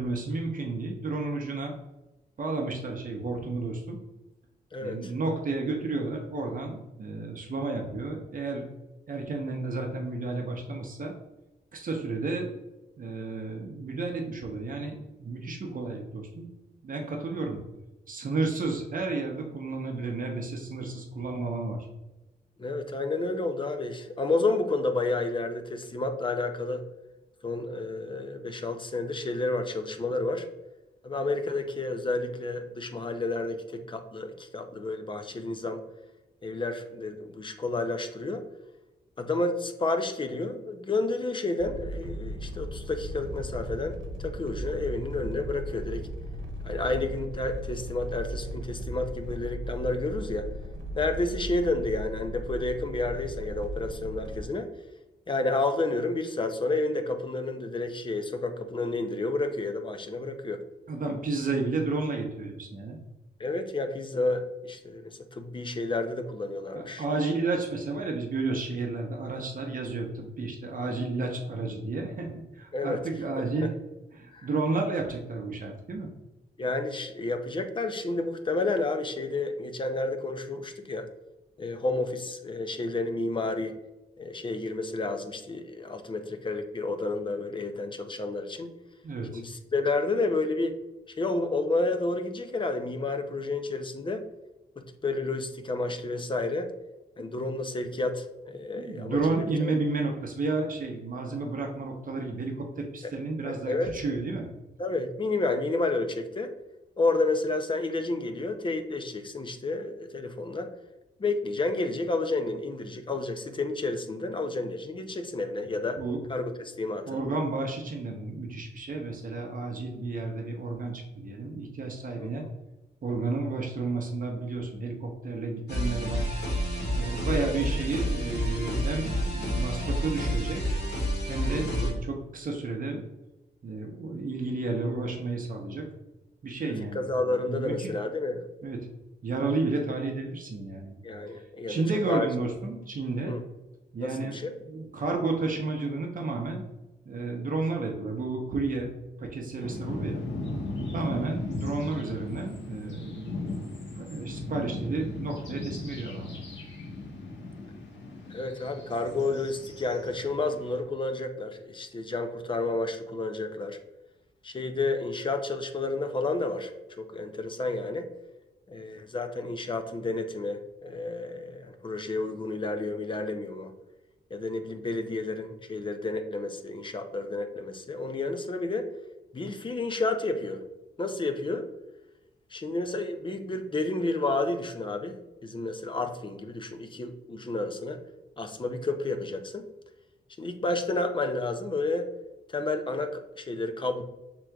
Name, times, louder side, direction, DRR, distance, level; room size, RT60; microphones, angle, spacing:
voice 1, 0.0-1.7 2.4-4.0 4.8-8.7 9.1-11.1 11.7-12.5 13.0-16.5 16.8-17.6 18.1-21.9 60.9-63.0 66.7-73.7 74.1-76.1 89.0-89.4 98.7-104.5 115.6-116.2 117.1-122.4 123.0-126.4 126.9-130.6 131.3-133.0 133.6-135.9 136.4-137.1 137.5-137.9 138.6-138.9 139.2-141.0 141.7-143.4 143.9-144.4 144.6-146.7 147.1-148.9 149.2-150.2 150.9-156.4, right 3 dB, 50° right, 2 dB, 0.7 m, -32 dB
voice 2, 4.7-5.1 22.6-26.9 27.4-30.5 31.0-35.8 36.4-38.4 39.2-46.1 46.6-50.5 51.0-54.7 55.3-60.6 63.4-67.0 72.7-73.0 74.3-74.5 76.6-81.1 81.6-83.8 84.2-88.7 89.3-90.8 91.2-94.3 94.8-96.7 97.2-99.7 103.4-103.9 104.8-106.5 107.0-110.7 111.2-116.0 116.3-117.1 122.2-122.5 127.3-127.5 131.5-131.9 136.9-138.4 141.0-142.3 143.3-143.4 144.0-144.5 158.3-163.8 164.4-168.1 168.7-173.7 174.3-178.9 179.3-180.6 181.0-181.7 182.5-185.2 185.4-188.0 188.4-189.7 190.4-192.1 192.5-194.0, left 2 dB, 25° left, 7 dB, 0.5 m, -30 dB
sound 1, 41.6-54.5, equal, 85° right, 0.9 m, -37 dB
sound 2, 125.7-131.9, equal, 70° left, 1.6 m, -29 dB
sound 3, 149.6-160.8, left 2 dB, 85° left, 1.2 m, -37 dB
6.1 x 3.7 x 2.3 m, 1.0 s
wide cardioid pair, 130°, 18 cm